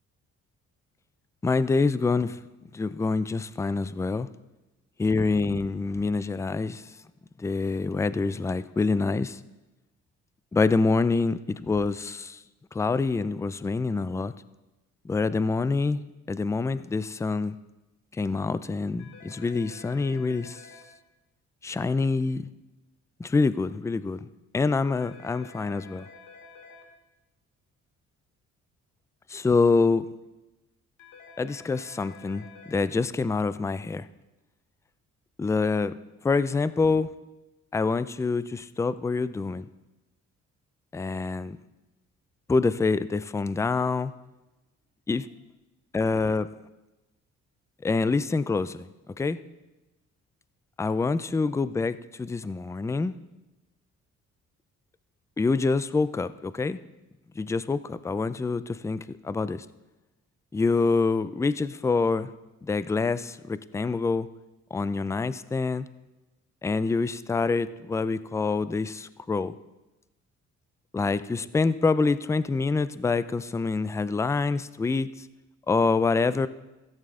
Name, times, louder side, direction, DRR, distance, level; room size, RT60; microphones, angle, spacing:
voice 1, 1.4-2.4 2.7-4.3 5.0-6.8 7.4-9.4 10.5-12.4 12.7-14.3 15.1-16.0 16.3-17.5 18.2-20.6 21.6-22.4 23.2-24.2 24.5-26.1 29.3-30.1 31.4-34.1 35.4-35.9 36.2-37.1 37.7-39.7 40.9-41.6 42.5-44.1 45.1-45.2 45.9-46.5 47.8-48.9 49.2-49.4 50.8-53.1 55.4-56.8 57.4-59.6 60.5-62.3 62.7-64.3 64.7-65.9 66.6-69.5 70.9-75.1 75.7-76.5, left 4 dB, 10° left, 15 dB, 0.3 m, -26 dB
sound 1, 19.0-20.8 25.0-26.8 31.0-32.8, left 4 dB, 75° left, 2.4 m, -49 dB
14.0 x 8.9 x 3.7 m, 1.0 s
cardioid pair, 90°, 30 cm